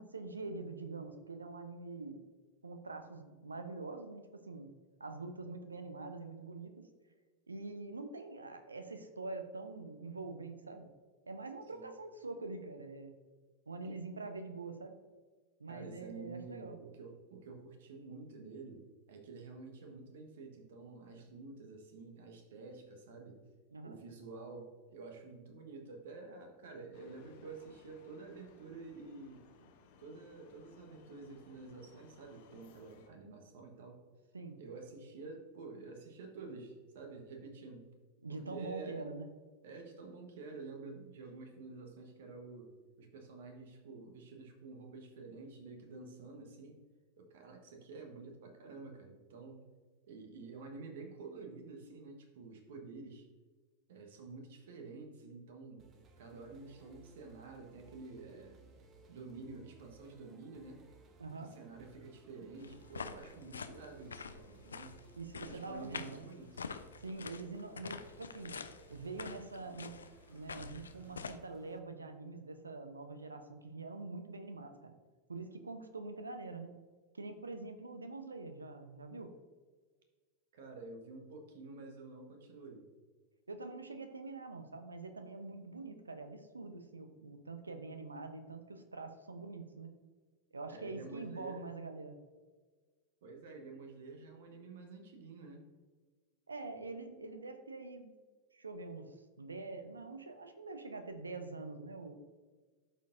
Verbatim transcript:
ser digerido, digamos, porque ele é um anime com traços maravilhosos e, tipo assim, as lutas muito bem animadas e muito bonitas. E não tem a- essa história tão envolvente, sabe? É mais uma Sim. trocação de soco ali, cara. É um animezinho pra ver de boa, sabe? Cara, Mas esse é, acho anime, legal. o que eu, o que eu curti muito nele é que ele realmente é muito bem feito. Então, as lutas, assim, a estética, sabe? O Aham. visual, eu acho muito bonito. Até, cara, eu lembro que eu assistia toda a abertura e toda, todas as aberturas e finalizações, sabe? Com aquela animação e tal. Sim. Eu assistia, pô, eu assistia todas, sabe? Repetindo. De Porque tão bom que era, né? é de tão bom que era. Eu lembro de algumas finalizações que era o, os personagens, tipo, vestidos com roupas diferentes, meio que dançando, assim. Eu, caraca, isso aqui é bonito pra caramba, cara. Então, e, e é um anime bem colorido, assim, né? Tipo, os poderes é, são muito diferentes. Então, cada hora eles estão no cenário, tem aquele é, domínio, expansão de domínio, né? O Aham. cenário fica diferente. Pô, eu acho muito da hora isso, cara. Isso, Então, isso é tipo, da um hora anime muito mesmo. bonito. Sim, eles não, eles, tipo assim, veio essa, né, a gente tem uma certa leva de animes dessa nova geração que vieram muito bem animados, cara. Por isso que conquistou muita galera, né? Que nem, por exemplo, o Demon Slayer, já, já viu? Cara, eu vi um pouquinho, mas eu não continuei. Eu também não cheguei a terminar, não, sabe? Mas é também é muito bonito, cara. É absurdo, assim, o, o tanto que é bem animado e o tanto que os traços são bonitos, né? Eu acho que É, é isso que Demon envolve mais Slayer, a galera. pois é, Demon Slayer já é um anime mais antiguinho, né? É, ele, ele deve ter aí, deixa eu ver, uns dez. Não, não che- acho que não deve chegar a ter dez anos, né?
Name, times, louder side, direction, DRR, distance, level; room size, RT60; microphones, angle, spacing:
voice 1, 0.0-2.2 2.6-4.7 5.0-6.9 7.5-10.9 11.3-13.1 13.7-15.0 15.6-16.8 23.7-24.0 34.3-34.6 38.2-39.3 61.2-61.5 65.2-66.2 67.0-68.6 68.9-70.0 70.3-74.9 75.3-76.7 77.1-79.3 83.5-89.9 90.5-92.2 96.5-98.2 98.5-102.1, right 3 dB, 75° right, 8 dB, 0.7 m, -45 dB
voice 2, 15.7-23.4 23.8-29.4 30.0-34.0 34.6-37.8 38.3-39.0 39.6-42.7 43.0-46.7 47.2-49.7 50.0-53.3 53.9-55.9 56.2-58.6 59.1-60.8 61.4-65.0 65.4-66.6 80.5-82.9 90.7-91.7 93.2-95.6, right 3 dB, 55° right, 3 dB, 1.2 m, -49 dB
sound 1, 26.9-33.1, left 5 dB, 50° left, 0.9 m, -62 dB
sound 2, 55.8-71.8, right 4 dB, 30° right, 0.8 m, -61 dB
sound 3, 62.6-71.4, left 5 dB, 70° left, 0.4 m, -46 dB
12.5 x 4.5 x 2.6 m, 1.4 s
figure-of-eight pair, 90°, 0 cm